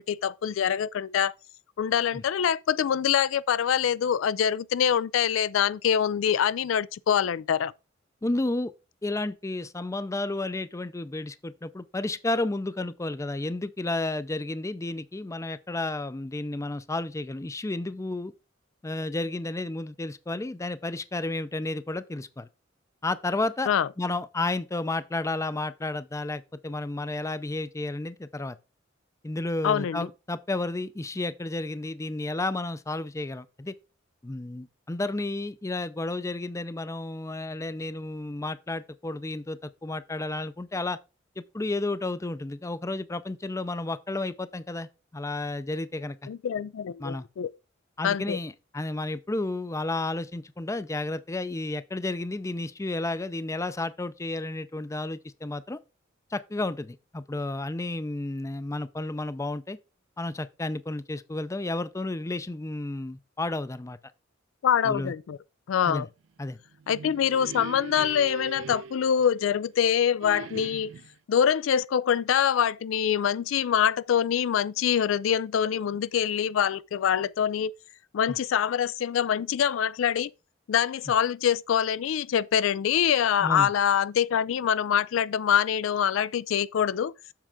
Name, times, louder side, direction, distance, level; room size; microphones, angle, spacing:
voice 1, 0.0-1.3 1.8-7.7 23.7-23.9 29.6-30.1 46.3-47.5 48.0-48.4 64.6-65.4 65.7-66.1 66.9-70.9 71.3-77.7 78.1-80.3 80.7-87.1, left 8 dB, 85° left, 0.3 m, -25 dB
voice 2, 8.2-8.7 9.0-18.3 18.8-22.5 23.0-23.7 24.0-28.6 29.2-33.7 34.2-41.0 41.4-44.9 45.1-46.3 47.0-47.3 48.0-55.8 56.3-59.8 60.2-64.0 64.8-65.1 65.9-66.1 66.4-66.6 78.3-78.4 83.4-83.7, left 2 dB, 15° left, 0.4 m, -32 dB
Feedback at set-up, 66.7-69.7 70.2-71.2, right 6 dB, 75° right, 0.4 m, -41 dB
7.5 x 6.4 x 3.6 m
head